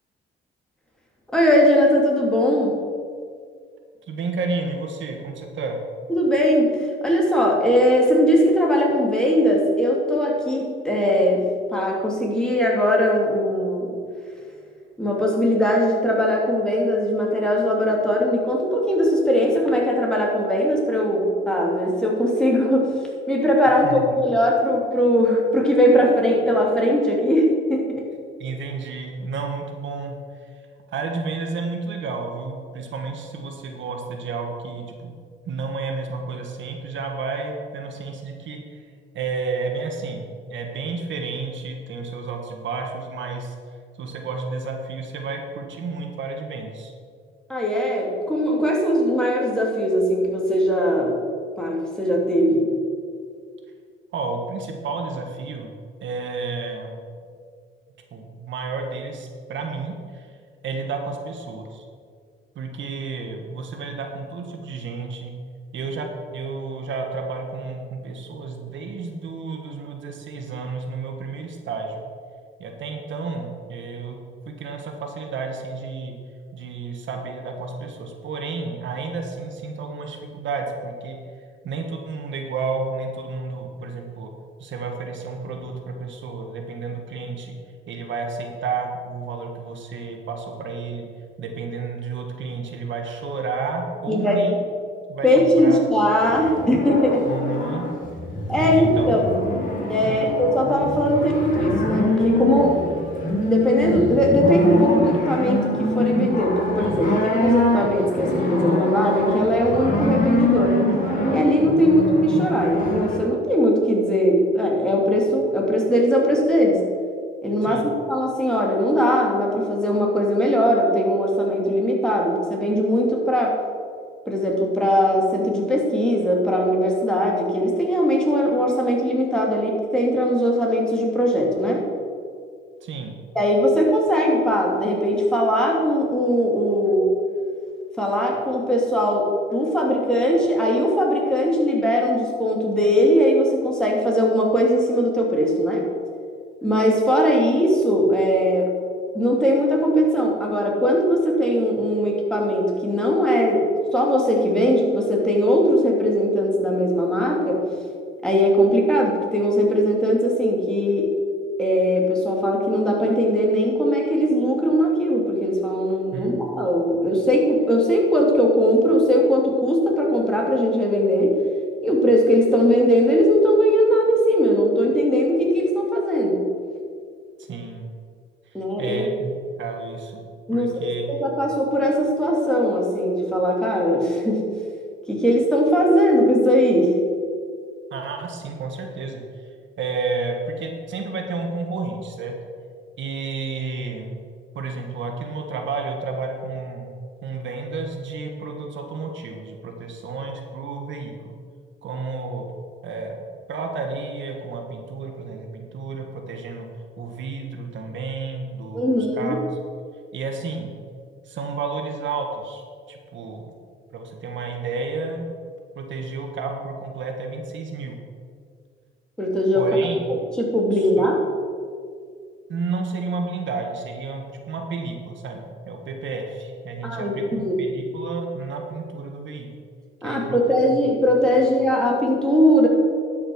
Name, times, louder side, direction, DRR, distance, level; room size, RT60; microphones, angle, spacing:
voice 1, 1.3-2.8 6.1-13.9 15.0-22.9 23.3-28.1 47.5-51.2 51.6-52.7 94.1-94.4 95.2-97.3 98.5-99.5 99.9-102.9 103.4-110.8 111.3-116.8 117.4-123.6 124.3-131.8 133.3-137.2 138.0-145.9 146.6-148.7 149.1-157.6 158.2-161.1 161.6-171.4 171.8-176.4 178.5-179.1 180.5-184.5 185.1-186.9 208.7-209.4 219.2-219.7 220.4-221.2 226.8-227.6 230.0-232.7, equal, 5° left, -2 dB, 2.9 m, -20 dB
voice 2, 4.1-5.8 23.8-24.0 28.4-30.2 30.4-30.5 30.9-35.1 35.4-38.9 39.1-43.5 44.0-46.9 54.1-55.7 56.0-57.0 58.1-60.3 60.6-61.8 62.5-65.3 65.7-72.0 72.6-74.2 74.4-76.1 76.5-81.2 81.6-84.3 84.6-87.5 87.9-91.1 91.4-94.6 95.1-95.9 97.3-97.9 98.5-99.1 100.0-100.3 117.6-117.9 132.8-133.2 166.1-166.3 177.5-177.9 178.8-180.2 180.5-181.4 187.9-189.5 189.8-192.3 193.0-194.1 194.5-196.9 197.2-201.4 201.8-202.5 202.8-203.2 203.5-206.7 207.0-209.5 210.1-210.7 211.2-212.6 212.9-213.5 213.9-215.2 215.8-218.0 219.5-220.1 221.0-221.1 222.5-229.5 230.0-230.4 230.7-230.8 231.4-231.5, right 4 dB, 70° right, 3 dB, 1.5 m, -31 dB
sound 1, 96.2-113.2, left 1 dB, 40° left, 3.2 m, -24 dB
11.5 x 6.6 x 6.3 m, 2.1 s
cardioid pair, 90°, 20 cm